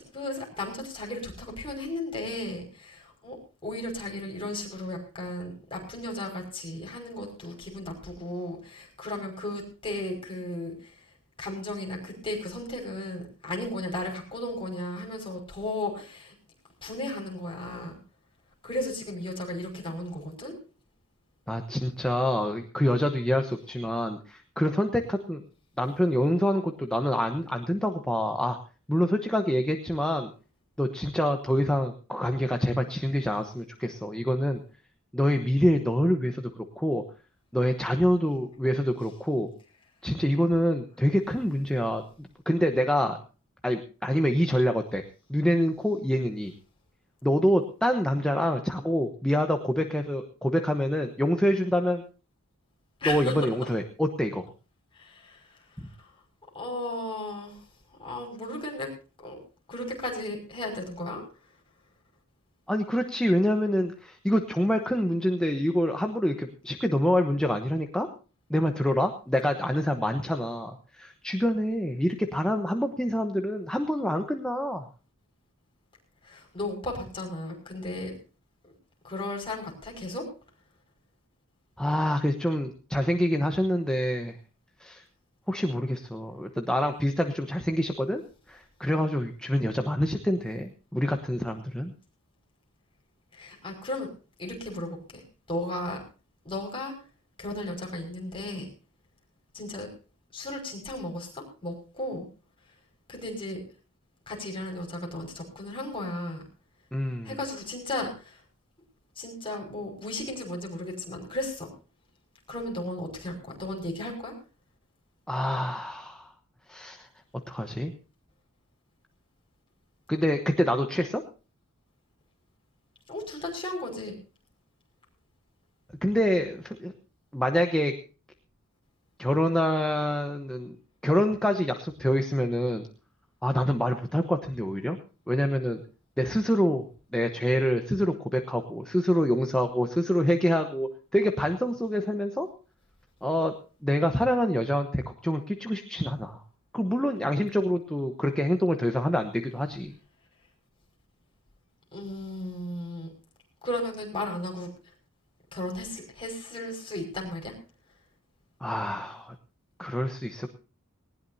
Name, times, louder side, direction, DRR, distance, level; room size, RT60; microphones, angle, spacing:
voice 1, 0.1-3.4 3.6-10.9 11.4-16.3 16.8-18.0 18.6-20.5 53.0-53.5 54.9-55.4 56.0-56.1 56.5-57.6 58.0-58.9 59.2-59.4 59.7-61.2 76.2-78.1 78.6-78.7 79.0-80.2 93.3-94.1 94.4-95.2 95.5-96.0 96.4-96.9 97.4-98.7 99.5-99.9 100.3-102.3 103.1-103.6 104.3-106.5 107.2-108.4 109.2-111.7 112.5-114.3 123.1-124.2 151.9-153.1 153.6-154.7 155.5-157.5, left 1 dB, 25° left, 0 dB, 5.7 m, -35 dB
voice 2, 21.5-25.4 25.8-28.6 28.9-30.3 30.8-34.6 35.1-37.0 37.5-39.5 40.0-43.2 43.6-45.0 45.3-46.5 47.2-52.0 53.1-54.5 55.8-55.9 62.7-68.1 68.5-74.8 81.8-84.4 84.8-85.0 85.5-88.2 88.5-91.9 106.9-107.4 115.3-116.3 116.7-117.1 117.5-117.9 120.1-121.2 126.0-126.9 127.3-128.0 129.2-130.7 131.0-132.9 133.4-135.0 135.3-135.8 136.2-136.9 137.1-142.5 143.2-143.5 143.8-146.4 146.7-149.9 158.6-159.3 159.8-160.5, equal, 5° left, 4 dB, 1.0 m, -26 dB
19.5 x 18.5 x 2.8 m, 0.35 s
head